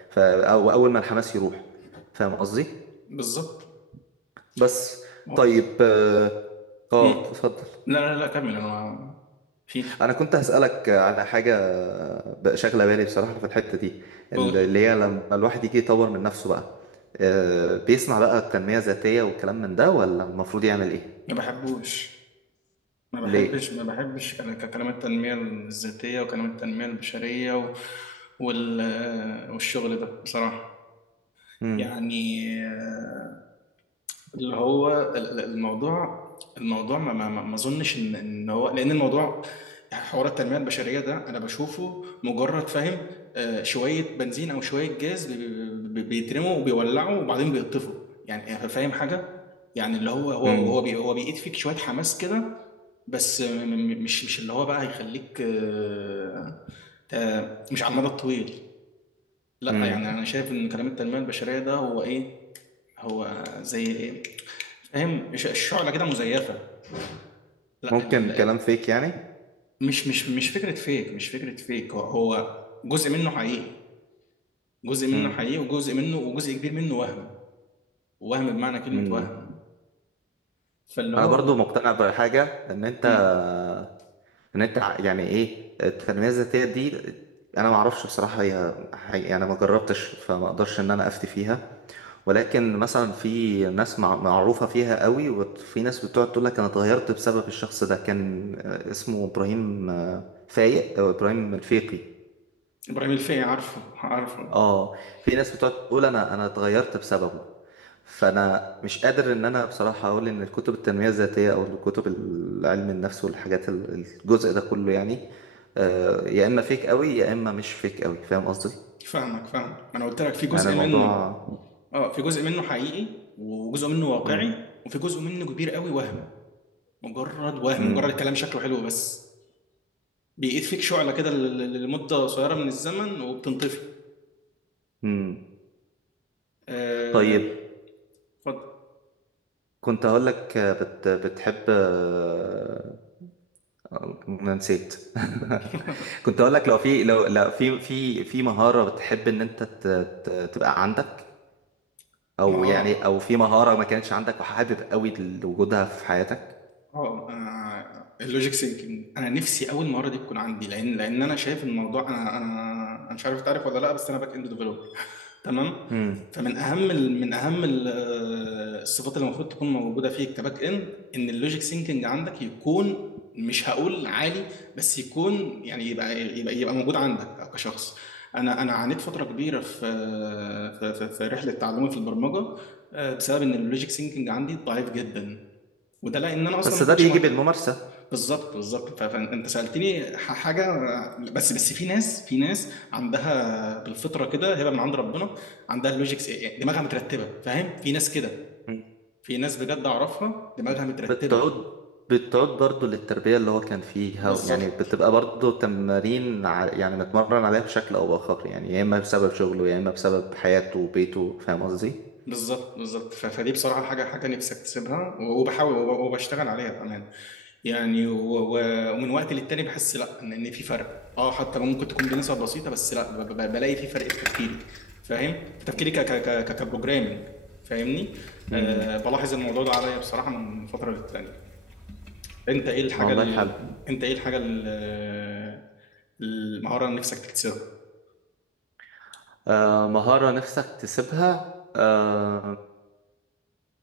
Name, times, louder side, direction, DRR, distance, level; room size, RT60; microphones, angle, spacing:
voice 1, 0.0-1.6 2.1-2.7 4.6-6.3 6.9-7.2 7.4-7.8 9.8-16.7 17.2-21.0 23.2-23.5 31.6-31.9 50.4-50.7 59.7-60.0 67.9-69.1 75.1-75.3 78.9-79.3 81.2-83.9 84.5-85.5 85.8-87.1 87.5-91.6 91.9-100.2 100.5-102.0 104.5-107.4 107.8-118.7 120.5-121.3 124.2-124.4 127.8-128.1 135.0-135.4 137.1-137.5 139.8-143.3 143.9-151.1 152.4-156.4 165.9-166.2 186.6-187.8 198.7-198.8 201.1-201.6 202.1-212.0 228.5-228.9 233.0-233.5 238.8-239.2 239.5-241.4 241.7-242.6, right 6 dB, 80° right, 10 dB, 0.3 m, -23 dB
voice 2, 3.1-3.5 5.3-5.4 7.0-7.2 7.9-9.1 9.7-10.0 14.3-14.6 21.3-22.1 23.1-30.6 31.5-33.4 34.3-36.1 36.6-43.0 43.3-47.9 48.3-49.2 49.7-52.5 53.1-58.6 59.6-62.3 63.0-66.6 66.8-67.3 67.8-68.4 69.8-72.5 72.8-73.7 74.8-77.3 78.2-79.5 80.9-81.5 83.0-83.2 102.9-104.5 119.0-121.1 121.9-123.1 123.4-124.6 124.8-126.3 127.0-129.2 130.4-133.8 136.7-137.4 138.5-138.6 145.7-146.0 152.5-152.9 156.9-166.0 166.3-173.0 173.3-185.4 186.0-187.2 188.1-198.3 199.2-201.4 204.2-204.7 212.3-220.9 221.2-227.2 227.7-231.3 232.5-233.5 233.9-235.6 236.2-237.6, left 2 dB, 45° left, 7 dB, 0.6 m, -27 dB
sound 1, 220.6-235.0, equal, ahead, 1.7 m, -40 dB
15.0 x 8.6 x 2.6 m, 1.2 s
head